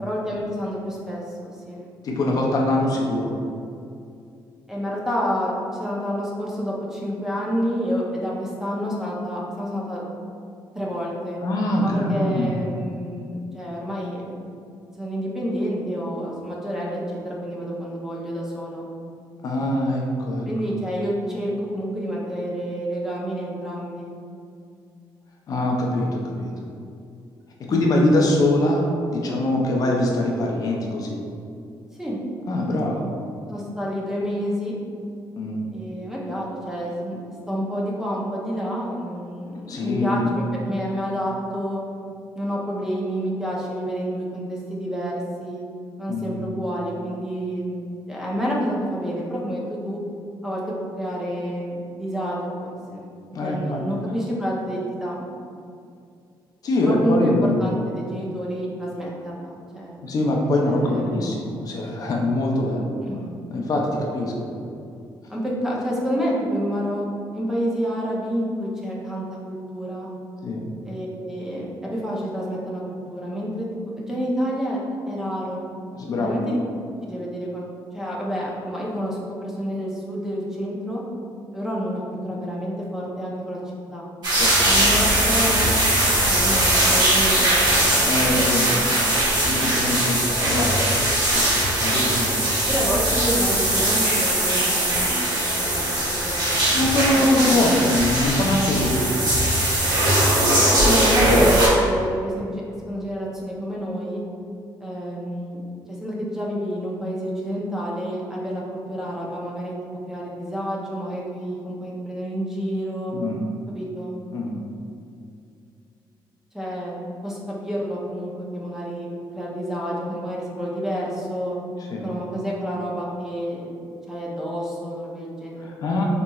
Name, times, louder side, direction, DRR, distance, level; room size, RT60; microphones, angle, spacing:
voice 1, 0.0-1.9 4.7-10.0 10.7-11.4 11.8-14.3 15.0-18.9 20.4-24.1 27.7-28.0 32.0-32.2 32.7-33.0 33.5-34.7 35.7-37.2 37.5-41.8 42.3-45.1 45.4-45.6 46.0-50.0 50.4-53.1 53.4-55.3 56.8-60.0 60.7-61.3 63.0-63.4 65.3-67.1 67.3-70.1 70.8-73.7 74.0-74.8 75.1-75.7 76.2-76.6 77.1-77.6 77.9-81.0 81.5-83.6 83.9-84.1 84.6-85.7 86.3-87.9 88.3-88.5 92.4-96.5 97.2-97.6 100.8-104.2 104.8-105.6 106.0-109.7 110.1-113.1 113.7-114.2 116.5-119.1 119.3-121.6 122.0-125.7, equal, 5° right, -5 dB, 0.5 m, -29 dB
voice 2, 2.0-3.3 11.4-12.6 19.4-20.5 25.5-26.5 27.6-31.2 32.5-33.1 35.4-35.7 39.7-40.3 46.1-46.3 53.3-53.8 56.6-57.5 60.0-63.0 63.5-64.6 70.4-70.6 75.9-76.4 84.3-84.6 88.1-88.7 89.3-90.8 91.3-91.5 91.8-92.4 96.7-99.4 113.1-113.4 114.3-114.6 121.9-122.1 125.6-126.1, left 1 dB, 45° left, -1 dB, 0.4 m, -23 dB
sound 1, 84.2-101.7, right 1 dB, 65° right, 1.3 m, -20 dB
4.0 x 2.8 x 2.3 m, 2.4 s
cardioid pair, 160°, 8 cm